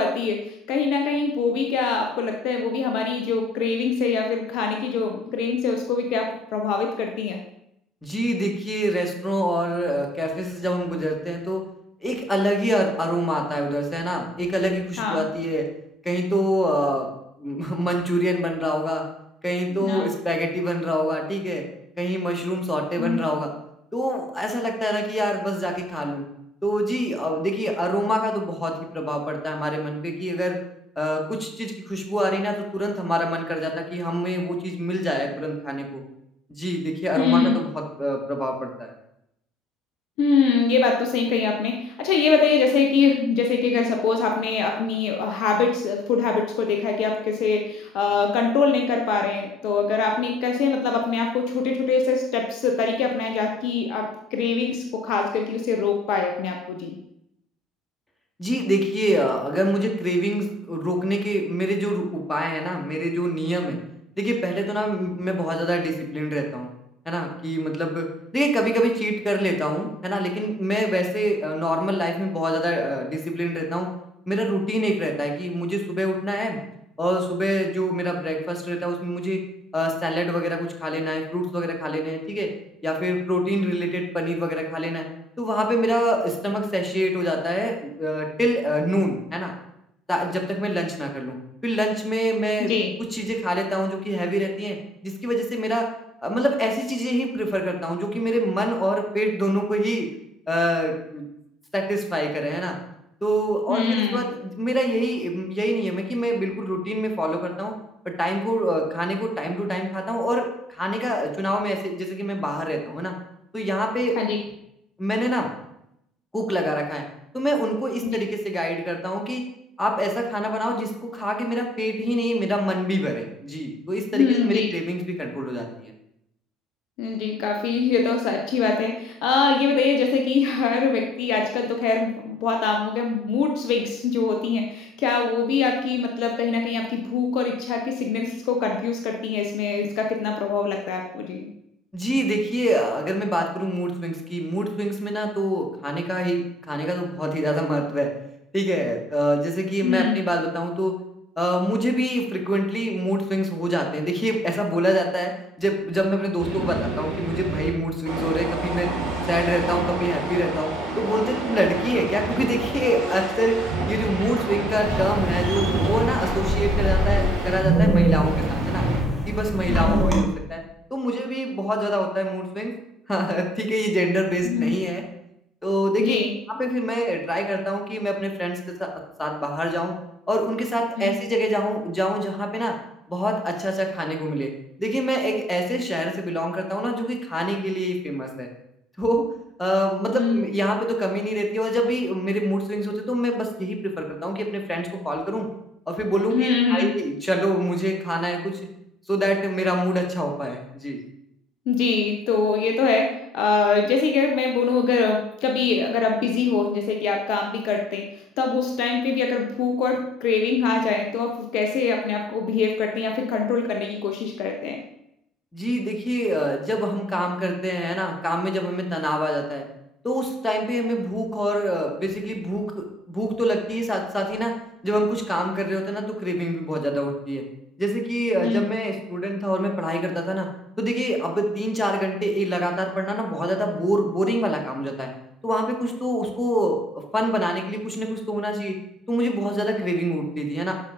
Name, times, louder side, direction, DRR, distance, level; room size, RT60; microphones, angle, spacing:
voice 1, 0.0-7.4 15.0-15.2 19.8-20.1 23.0-23.2 37.1-37.6 40.2-57.0 92.6-92.9 103.7-104.2 114.2-114.4 118.0-118.2 124.1-124.7 127.0-141.5 149.8-150.2 169.7-169.9 174.4-174.7 176.0-176.3 181.0-181.1 190.1-190.4 196.3-196.9 201.7-208.0 208.4-214.8 228.4-228.6, left 5 dB, 60° left, 4 dB, 0.7 m, -23 dB
voice 2, 8.0-11.6 12.0-15.7 16.0-17.1 17.4-19.0 19.4-21.6 22.0-23.5 23.9-26.2 26.6-30.6 30.9-36.0 36.5-38.9 58.4-63.8 64.2-66.7 67.0-73.9 74.3-76.6 77.0-79.4 79.7-82.5 82.8-85.0 85.4-89.5 90.1-91.3 91.6-92.7 93.1-94.8 95.0-95.9 96.2-100.1 100.5-101.3 101.7-102.8 103.2-107.7 108.0-113.1 113.5-114.2 115.0-115.5 116.3-117.0 117.3-119.4 119.8-125.9 141.9-148.1 148.5-150.9 151.4-155.3 155.6-158.9 159.3-168.8 169.2-170.6 170.9-172.7 173.1-175.0 175.6-176.2 176.5-178.9 179.2-179.9 180.3-182.7 183.1-184.5 184.8-188.5 189.0-189.3 189.6-195.5 195.9-198.6 199.1-201.0 215.5-219.6 220.0-224.5 224.8-227.4 227.8-230.5 230.8-235.1 235.4-236.8 237.1-238.8 239.1-240.7, equal, 10° left, 2 dB, 1.7 m, -25 dB
sound 1, 156.4-157.7 158.0-167.6 168.2-169.0, right 2 dB, 85° right, 2.0 m, -29 dB
Wind, 164.7-170.2, right 1 dB, 10° right, 2.1 m, -23 dB
11.5 x 5.3 x 2.5 m, 0.78 s
figure-of-eight pair, 55°, 0 cm